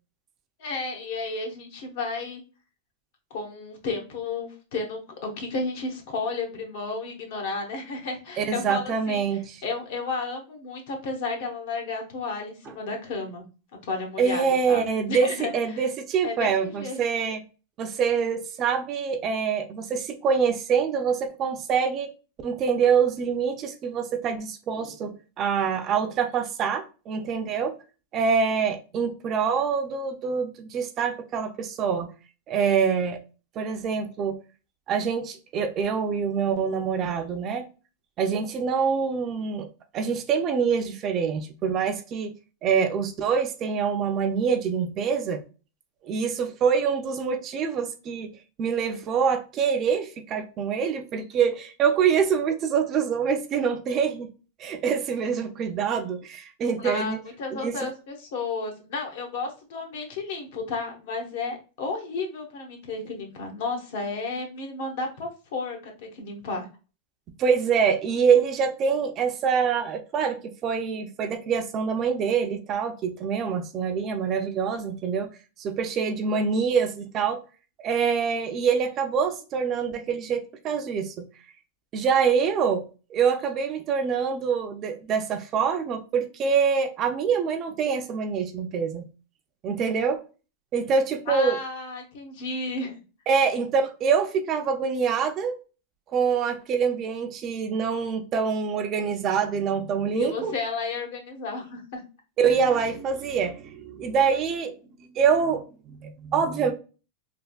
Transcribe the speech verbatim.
É, e aí a gente vai, com o tempo, tendo o que que a gente escolhe abrir mão e ignorar, né. Eu falo assim, Exatamente. eu eu a amo muito, apesar dela largar a toalha em cima da cama, a toalha molhada, sabe. É desse é desse É tipo, é, desse jeito. você você sabe, eh, você se conhecendo, você consegue entender os limites que você tá disposto a a ultrapassar, entendeu, eh, em prol do do do de estar com aquela pessoa. Eh, por exemplo, a gente eu eu e o meu namorado, né, a gente não a gente tem manias diferente, por mais que, eh, os dois tenham uma mania de limpeza, e isso foi um dos motivos que me levou a querer ficar com ele, porque eu conheço muitos outros homens que não têm esse mesmo cuidado, Ah, entende. muitas E isso outras pessoas. Não, eu gosto do ambiente limpo, tá, mas é horrível pra mim ter que limpar. Nossa, é me mandar pra forca ter que limpar. Pois é, e ele já tem essa claro que foi foi da criação da mãe dele e tal, que também é uma senhorinha maravilhosa, entendeu, super cheia de manias e tal, eh, e ele acabou se tornando daquele jeito por causa disso. Já eu, eu acabei me tornando de dessa forma, porque a minha mãe não tem essa mania de limpeza, entendeu. Então, tipo Ah, entendi. é, então eu ficava agoniada com aquele ambiente não tão organizado e não tão E limpo você ia lá e organizava. eu ia lá e fazia. E daí eu, óbvio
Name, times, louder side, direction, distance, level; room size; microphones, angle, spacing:
voice 1, 0.6-2.4 3.3-9.2 9.6-13.4 13.8-15.9 16.2-17.0 56.8-66.7 91.3-93.0 100.1-102.0, left 3 dB, 65° left, 1.0 m, -32 dB
voice 2, 8.4-9.6 14.2-17.4 17.8-22.1 22.4-27.7 28.1-32.1 32.5-33.2 33.6-34.4 34.9-37.6 38.2-39.7 39.9-42.3 42.6-45.4 46.0-48.3 48.6-54.3 54.6-57.2 57.6-57.8 67.4-75.3 75.6-77.4 77.8-81.3 81.9-82.8 83.1-89.1 89.6-90.2 90.7-91.6 93.3-95.6 96.1-100.5 102.4-104.7 105.1-106.7, right 6 dB, 30° right, 0.4 m, -25 dB
3.3 x 2.2 x 2.3 m
supercardioid pair, 145°, 0 cm